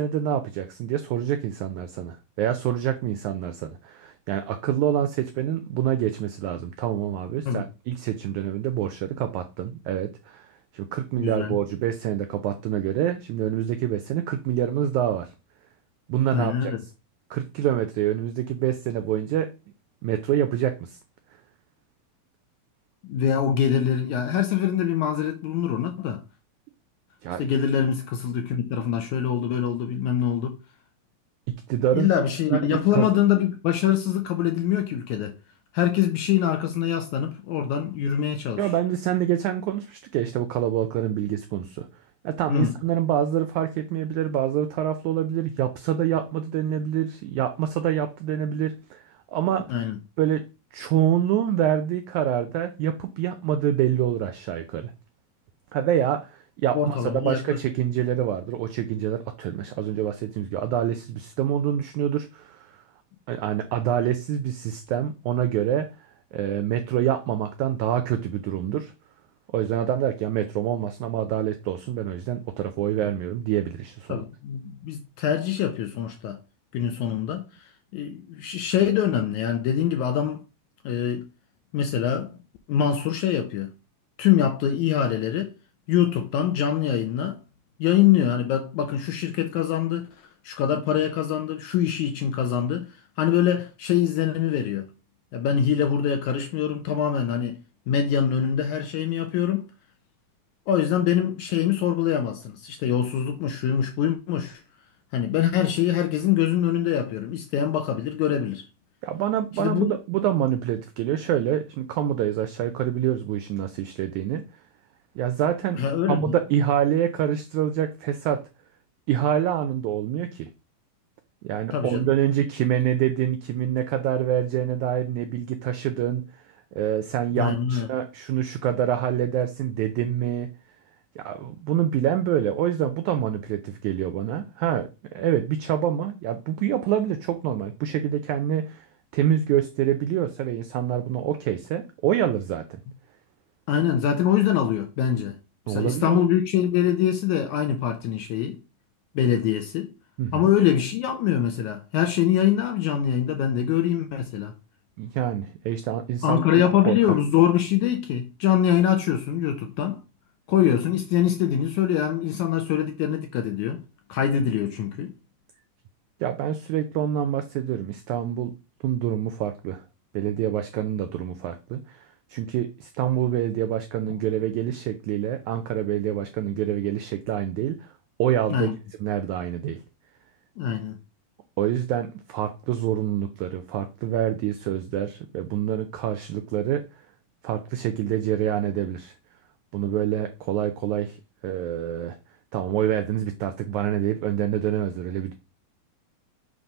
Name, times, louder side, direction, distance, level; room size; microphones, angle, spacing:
voice 1, 0.0-10.5 10.7-15.3 16.1-16.7 17.3-19.5 20.0-21.0 27.2-27.5 31.5-32.1 32.5-33.1 38.6-41.9 42.2-49.7 50.2-54.9 55.7-62.7 63.3-66.0 66.3-68.9 69.5-74.2 109.0-114.5 115.2-118.4 119.1-120.5 121.4-126.2 126.8-130.5 131.2-134.9 135.1-138.9 139.1-142.7 145.7-146.3 150.2-150.5 155.0-157.0 166.2-168.5 168.8-169.8 170.1-172.0 172.3-177.9 178.2-178.7 179.0-179.8 181.6-186.8 187.4-189.1 189.7-191.2 191.4-192.2 192.5-195.3, right 11 dB, 85° right, 1.7 m, -26 dB
voice 2, 11.2-11.6 16.3-16.8 23.0-26.2 27.4-30.6 31.9-35.3 35.7-38.7 42.5-42.8 49.7-50.0 56.7-57.6 74.1-76.4 76.7-80.4 80.9-81.3 81.7-82.3 82.7-83.7 84.2-85.5 85.9-87.4 87.8-90.1 90.4-92.9 93.2-94.9 95.3-97.6 97.9-99.7 100.7-104.6 105.1-108.7 109.6-110.0 115.8-116.4 121.7-122.1 127.4-127.9 143.7-145.4 145.7-148.6 149.2-149.9 150.3-154.5 156.2-160.0 160.5-163.8 164.1-165.1 178.5-178.7 180.6-181.0, left 10 dB, 80° left, 1.8 m, -24 dB
7.3 x 3.3 x 5.3 m
omnidirectional pair, 4.0 m